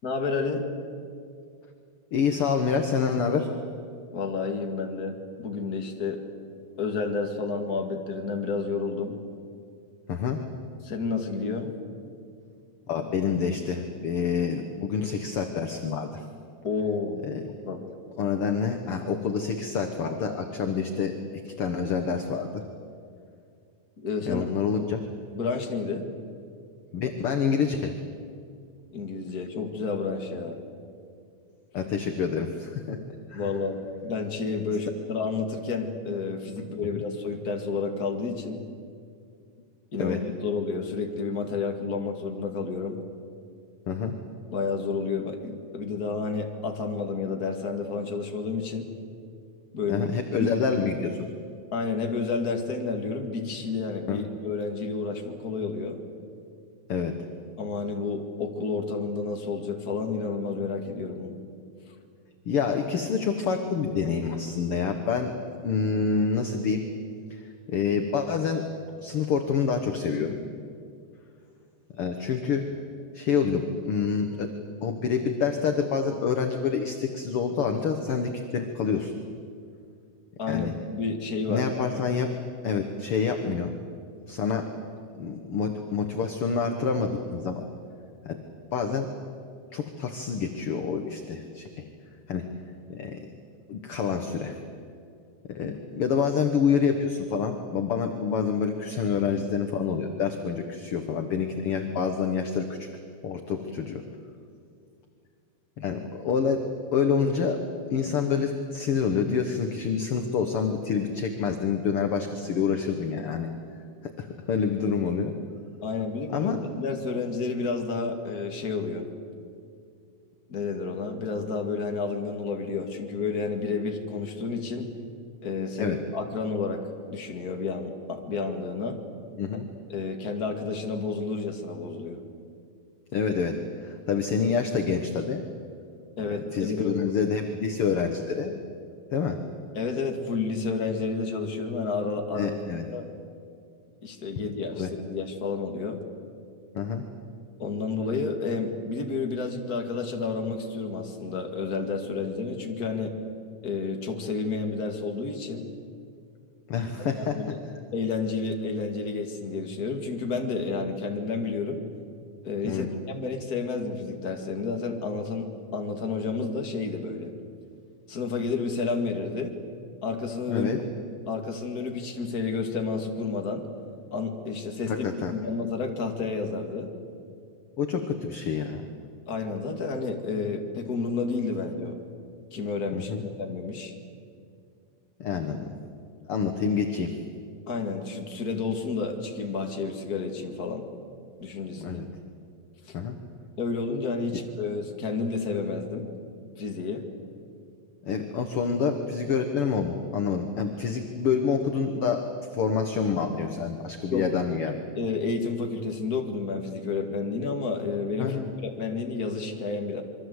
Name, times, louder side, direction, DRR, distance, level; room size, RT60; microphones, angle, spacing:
voice 1, 0.0-0.7 4.1-6.2 6.8-9.2 10.8-11.7 16.6-17.2 17.7-17.9 24.0-24.5 25.3-26.1 28.9-30.6 33.3-38.6 39.9-43.0 44.5-48.9 49.7-50.1 50.4-50.5 51.7-56.0 57.6-61.4 80.4-81.7 115.8-119.1 120.5-124.9 125.4-126.8 127.1-129.0 129.9-132.2 136.2-137.1 139.7-142.6 142.9-143.1 144.0-146.0 147.6-153.1 153.6-155.7 156.7-157.6 157.9-161.8 162.4-167.3 168.1-169.5 170.0-170.7 171.3-173.7 174.1-175.1 175.3-176.9 179.3-182.0 182.5-183.1 183.4-183.9 187.7-190.9 191.4-192.0 192.9-193.0 193.6-196.1 196.6-197.0 204.1-204.6 205.0-210.0, left 4 dB, 30° left, 4 dB, 2.2 m, -30 dB
voice 2, 2.1-3.5 10.1-10.4 12.9-16.3 17.2-17.4 18.2-21.2 21.4-22.6 24.3-25.0 26.9-28.0 31.7-33.0 33.3-33.5 40.0-40.2 43.9-44.2 49.9-51.3 54.1-54.3 56.9-57.2 62.5-65.4 65.6-66.8 67.3-67.4 67.7-68.7 69.0-70.4 71.9-72.7 73.1-74.5 74.8-79.2 80.5-80.7 81.5-82.3 82.6-83.8 84.3-84.7 85.1-87.6 88.3-88.4 88.7-89.1 89.7-91.9 92.3-92.5 92.9-93.3 93.7-94.6 95.6-102.9 103.2-104.0 105.8-106.7 106.9-107.6 107.9-113.5 114.2-115.4 116.3-116.6 125.8-126.0 129.4-129.7 133.1-135.4 136.3-138.5 139.1-139.4 142.4-142.8 144.8-144.9 146.8-147.0 156.7-157.6 162.6-162.9 170.5-170.8 174.9-175.3 177.8-178.8 182.9-183.3 185.2-185.7 186.3-187.1 191.8-192.1 192.9-193.1 198.0-204.8 208.2-208.5, left 6 dB, 55° left, 5 dB, 1.8 m, -27 dB
27.0 x 23.5 x 8.0 m, 2.3 s
omnidirectional pair, 3.6 m